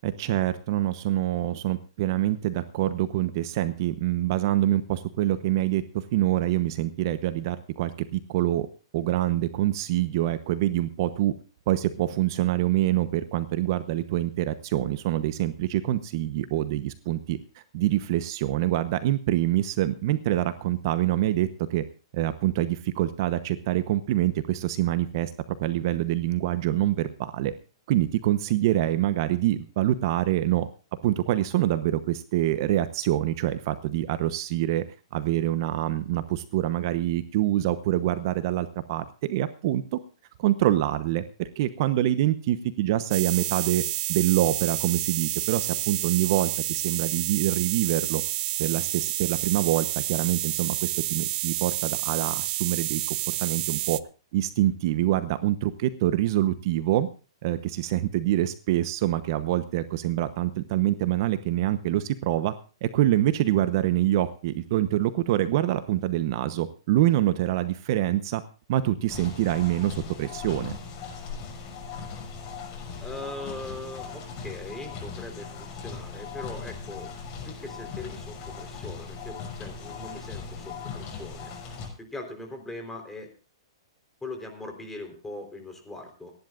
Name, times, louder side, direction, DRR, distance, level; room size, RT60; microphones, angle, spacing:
voice 1, 0.0-8.7 8.9-11.3 11.7-21.8 22.1-25.3 25.6-27.5 27.9-30.7 31.0-34.8 35.1-40.0 40.4-43.8 44.1-48.2 48.6-54.0 54.3-57.1 57.4-62.5 62.8-68.4 68.7-70.8, right 14 dB, 50° right, 12 dB, 0.9 m, -25 dB
sound 1, 43.1-54.0, right 16 dB, 30° right, 0.6 m, -29 dB
sound 2, 69.1-81.9, left 5 dB, 40° left, 6.6 m, -39 dB
voice 2, 73.0-77.1 77.4-83.3 84.2-86.3, left 2 dB, 5° left, 4 dB, 4.0 m, -40 dB
29.5 x 11.0 x 2.5 m, 0.35 s
hypercardioid pair, 135°, 3 cm